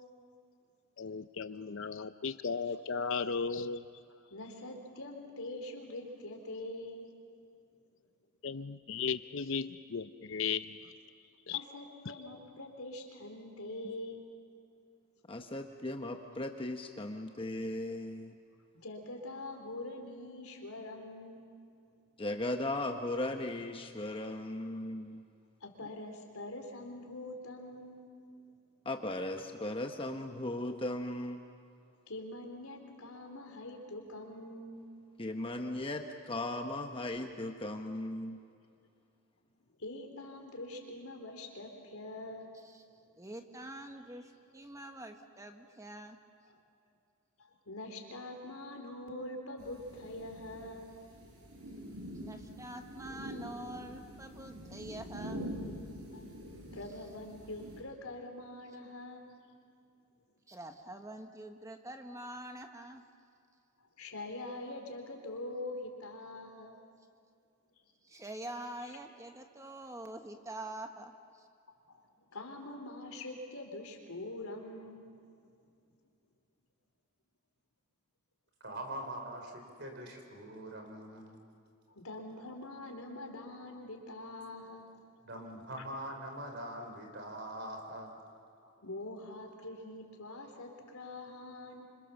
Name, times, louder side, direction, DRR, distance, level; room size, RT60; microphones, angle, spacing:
voice 1, 1.0-3.8 8.4-10.8 11.5-11.6, left 5 dB, 60° left, 12 dB, 0.6 m, -35 dB
voice 2, 4.1-7.1 9.7-9.8 11.2-14.2 18.7-21.5 25.6-28.1 32.1-34.9 39.8-42.5 47.4-50.9 56.1-56.2 56.7-59.4 63.8-66.8 71.9-72.0 72.3-75.1 81.9-84.9 85.8-85.9 88.6-91.8, left 2 dB, 80° left, 3 dB, 3.7 m, -44 dB
voice 3, 15.3-18.4 22.2-25.2 28.8-31.4 35.2-38.4, left 1 dB, 25° left, 4 dB, 1.0 m, -37 dB
voice 4, 43.2-46.2 52.1-55.4 60.5-63.0 68.0-71.5, right 1 dB, 15° right, 5 dB, 1.2 m, -45 dB
sound 1, 49.6-57.8, equal, 85° right, 6.1 m, -45 dB
voice 5, 78.6-81.4 85.2-88.1, right 1 dB, 50° right, 4 dB, 4.2 m, -43 dB
26.5 x 26.5 x 7.2 m, 2.4 s
head